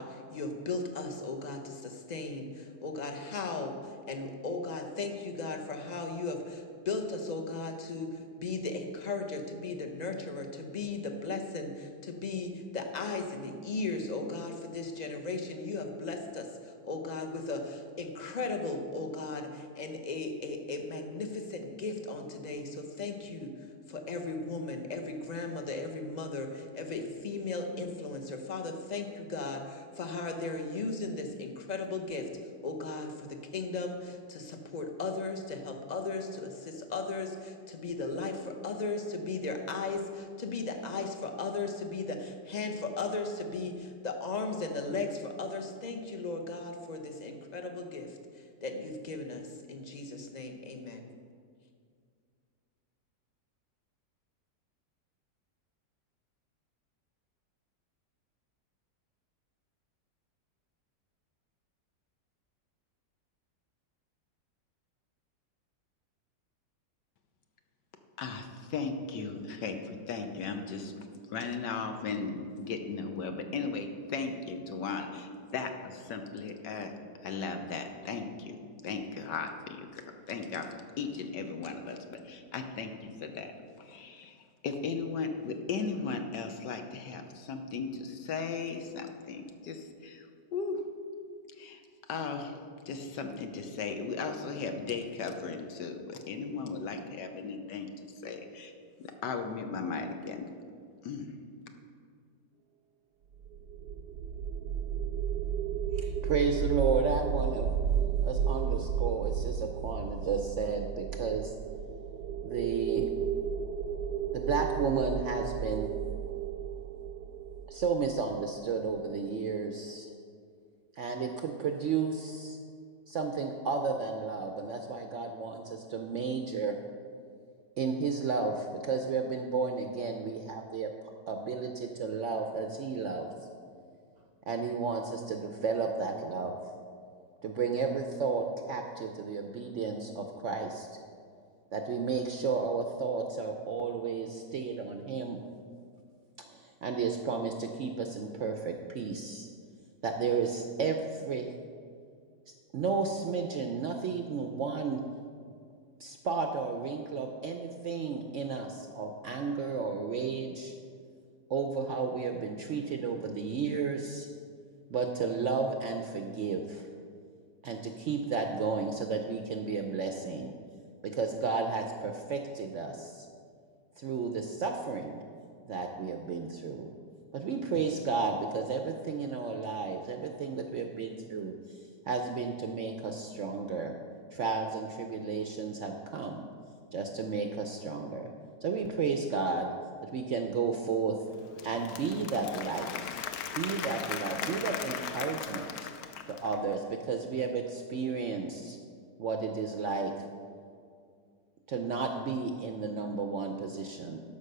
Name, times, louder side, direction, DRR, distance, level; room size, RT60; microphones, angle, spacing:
voice 1, 0.0-51.1, left 3 dB, 40° left, 4 dB, 0.6 m, -36 dB
voice 2, 68.2-70.9 71.3-76.9 77.2-78.6 78.8-80.7 81.0-83.5 83.8-90.9 91.5-91.8 92.1-92.6 92.9-98.7 99.0-100.5 101.0-101.3, left 4 dB, 90° left, 6 dB, 1.6 m, -37 dB
sound 1, 103.4-118.6, right 8 dB, 85° right, 1.2 m, -33 dB
voice 3, 105.9-107.7 108.2-111.5 112.4-113.1 114.3-115.9 117.7-120.1 121.0-122.6 123.1-126.8 127.8-130.9 131.3-133.3 134.5-136.6 137.4-140.9 141.7-145.4 146.5-149.5 150.0-151.5 152.7-155.0 156.0-160.7 161.5-164.3 164.9-166.9 167.6-170.5 171.0-173.3 174.0-175.2 175.7-176.9 177.3-183.9 184.3-186.4 186.9-188.3 188.6-189.7 190.0-191.2 191.6-193.1 193.5-195.9 196.3-198.8 199.2-200.1 201.7-204.2, right 5 dB, 65° right, 4 dB, 0.7 m, -33 dB
Applause / Crowd, 191.3-196.7, left 8 dB, 70° left, 1.0 m, -38 dB
12.0 x 5.4 x 6.6 m, 2.2 s
omnidirectional pair, 1.8 m